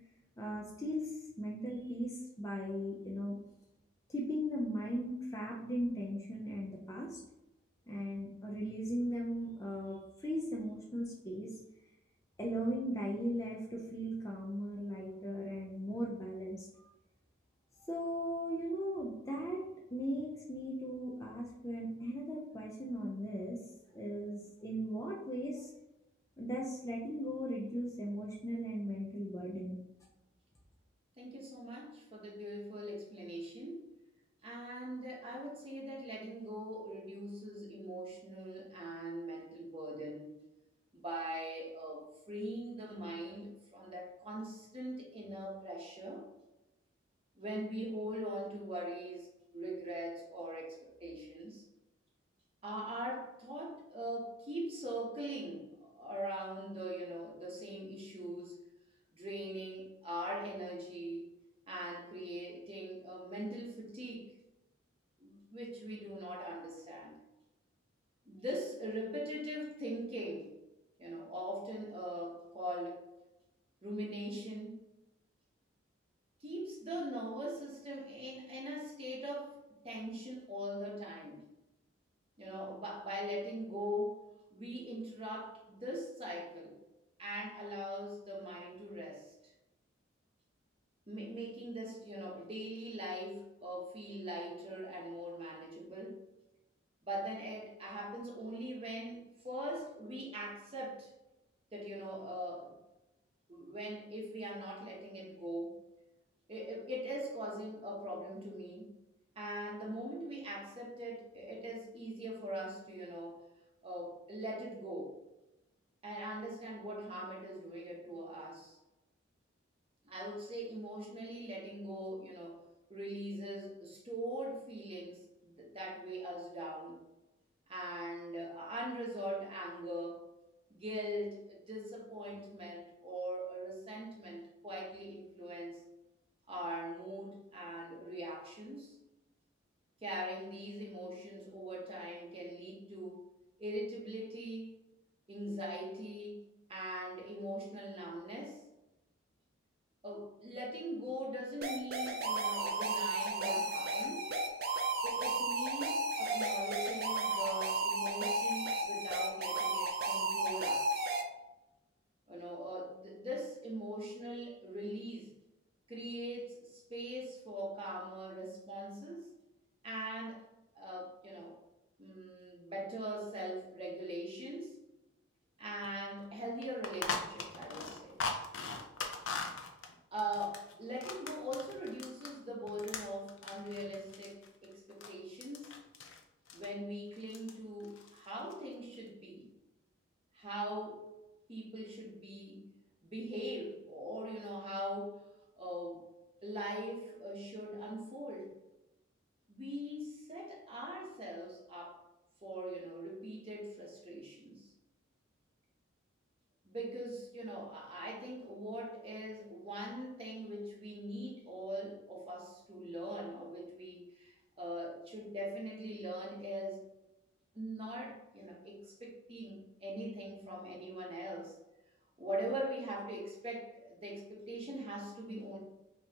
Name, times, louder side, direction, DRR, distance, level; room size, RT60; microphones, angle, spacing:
voice 1, 0.4-1.1 1.4-2.1 2.4-3.3 4.1-7.2 7.9-11.5 12.4-16.9 17.9-19.6 19.9-23.6 23.9-25.7 26.4-29.8, equal, 15° left, -3 dB, 0.5 m, -38 dB
voice 2, 31.2-33.8 34.4-40.3 40.9-46.3 47.3-49.3 49.5-51.6 52.6-58.6 59.1-61.3 61.7-64.3 65.2-67.2 68.3-70.5 71.0-73.0 73.8-74.8 76.4-79.6 79.8-81.4 82.4-84.2 84.5-86.8 87.2-89.3 91.1-96.2 97.0-101.1 101.7-102.8 103.5-105.8 106.5-108.9 109.4-113.4 113.8-115.1 116.0-118.8 120.0-122.6 122.9-127.0 127.7-130.2 130.7-135.8 136.5-139.0 140.0-143.2 143.6-144.7 145.3-146.4 146.7-148.6 150.0-154.3 155.0-161.0 162.3-165.3 165.9-169.3 169.8-170.4 170.7-171.6 172.0-174.8 175.6-178.2 180.1-185.8 186.5-189.5 190.3-191.0 191.5-192.7 193.0-195.2 195.6-196.0 196.4-198.5 199.5-202.0 202.4-204.7 206.6-216.8 217.5-221.5 222.2-225.6, equal, 30° right, -2 dB, 1.0 m, -42 dB
sound 1, 151.6-161.2, right 2 dB, 50° right, 0.5 m, -34 dB
sound 2, 175.8-175.9 176.2-176.3 176.6-182.4 182.7-185.1 185.4-186.2 186.5-186.7 187.1-187.5 187.8-188.5, left 4 dB, 75° left, 0.5 m, -41 dB
5.4 x 2.9 x 2.9 m, 0.96 s
head